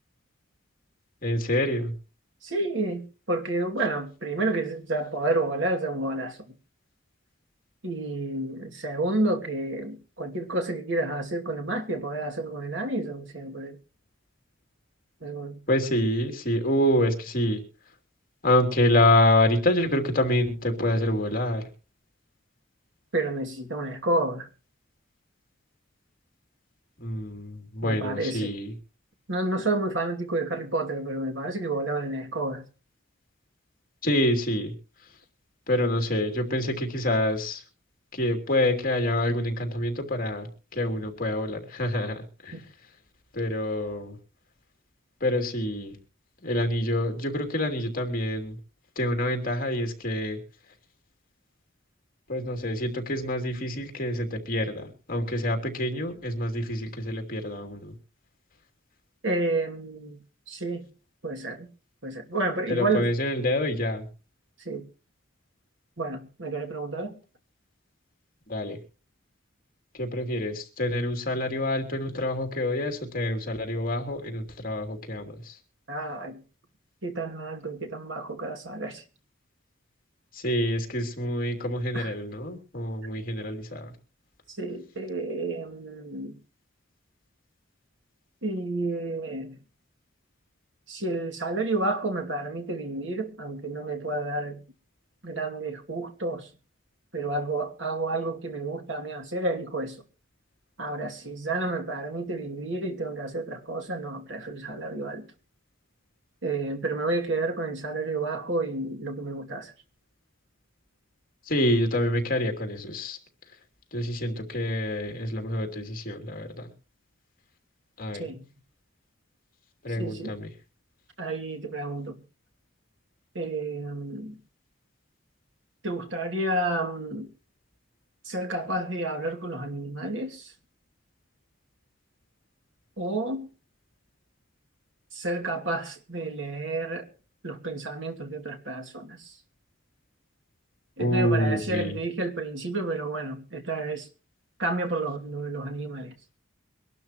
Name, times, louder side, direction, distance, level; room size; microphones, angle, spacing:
voice 1, 1.2-1.9 15.7-17.6 18.4-21.7 27.0-28.7 34.0-34.7 35.7-37.6 38.1-42.6 43.3-44.2 45.2-46.0 46.4-48.6 49.0-50.4 52.3-57.9 62.7-64.1 68.5-68.8 69.9-75.6 80.3-83.9 111.4-113.2 113.9-116.7 118.0-118.3 119.8-120.5 141.0-142.0, left 1 dB, 45° left, 3.0 m, -27 dB
voice 2, 2.4-6.5 7.8-13.8 15.2-15.6 23.1-24.5 27.8-28.5 29.3-32.6 42.5-42.6 59.2-60.2 60.5-60.9 61.2-61.7 62.0-63.1 64.6-64.8 66.0-67.2 75.9-76.4 77.0-79.0 81.9-82.1 84.5-86.4 88.4-89.6 90.9-94.6 95.2-96.5 97.1-100.0 100.8-105.3 106.4-109.7 118.2-118.5 120.0-120.4 121.2-122.2 123.3-124.4 125.8-127.3 128.2-130.5 133.0-133.5 135.1-137.1 137.4-139.4 141.0-144.1 144.6-146.1, right 2 dB, 70° right, 2.5 m, -30 dB
24.0 x 12.0 x 3.0 m
head